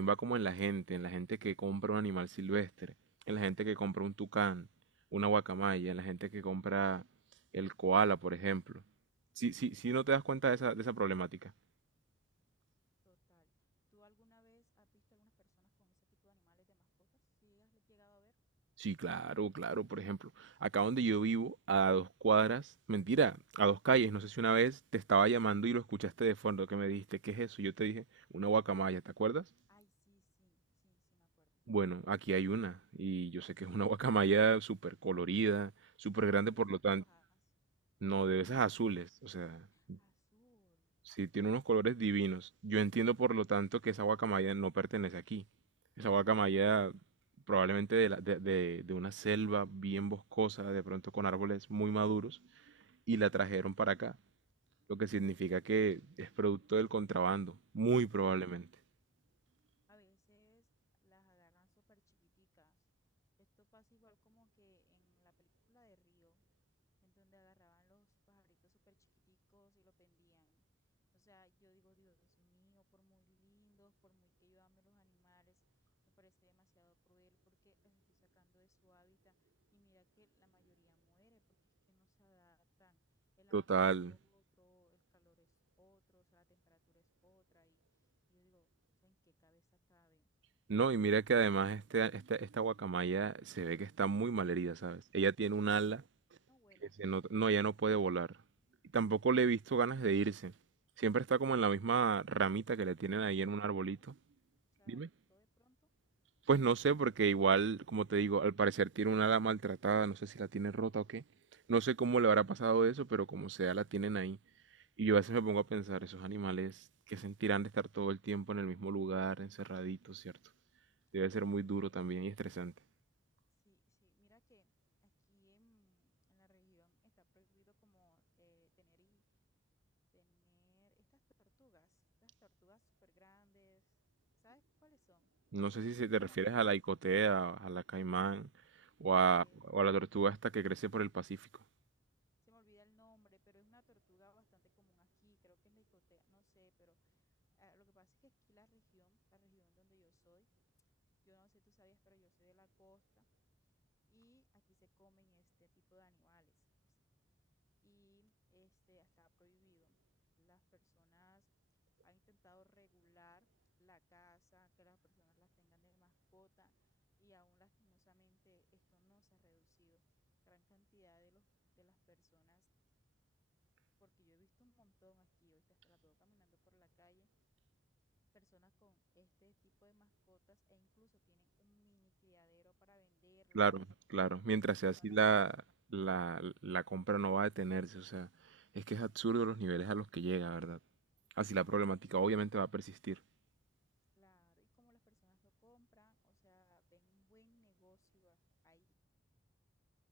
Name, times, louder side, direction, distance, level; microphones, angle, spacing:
voice 1, 0.0-2.9 3.3-4.7 5.1-7.0 7.5-8.8 9.4-11.5 18.8-28.0 28.3-29.5 31.7-35.7 36.0-37.0 38.0-40.0 41.1-45.4 46.0-46.9 47.5-52.4 53.1-54.2 54.9-58.7 83.5-84.1 90.7-96.0 97.0-98.3 98.9-100.5 101.0-104.1 104.9-105.1 106.5-111.2 111.7-114.4 115.0-116.8 117.1-120.2 121.1-122.7 135.5-138.5 139.0-141.5 183.5-183.8 184.1-185.6 185.9-188.3 188.7-190.8 191.4-193.2, right 5 dB, 90° right, 0.5 m, -33 dB
voice 2, 13.0-13.5 13.9-17.1 17.4-18.4 29.7-31.5 36.5-37.4 39.7-40.9 59.9-60.7 61.0-62.8 63.4-66.4 67.0-70.6 71.1-75.6 76.1-81.4 81.9-83.0 83.4-83.8 84.0-87.8 88.3-88.7 89.0-90.3 96.5-96.9 104.8-105.0 105.3-105.9 121.8-121.9 123.6-124.7 125.0-129.2 130.1-133.9 134.4-135.3 136.3-136.8 139.3-139.6 142.5-147.2 147.6-150.5 151.3-153.3 154.1-156.5 156.8-156.9 157.8-160.0 160.4-161.5 162.0-163.5 163.8-166.7 167.2-170.0 170.5-172.7 174.0-177.3 178.3-183.8 184.8-185.5 194.2-198.4 198.6-199.0, left 1 dB, 15° left, 5.5 m, -72 dB
head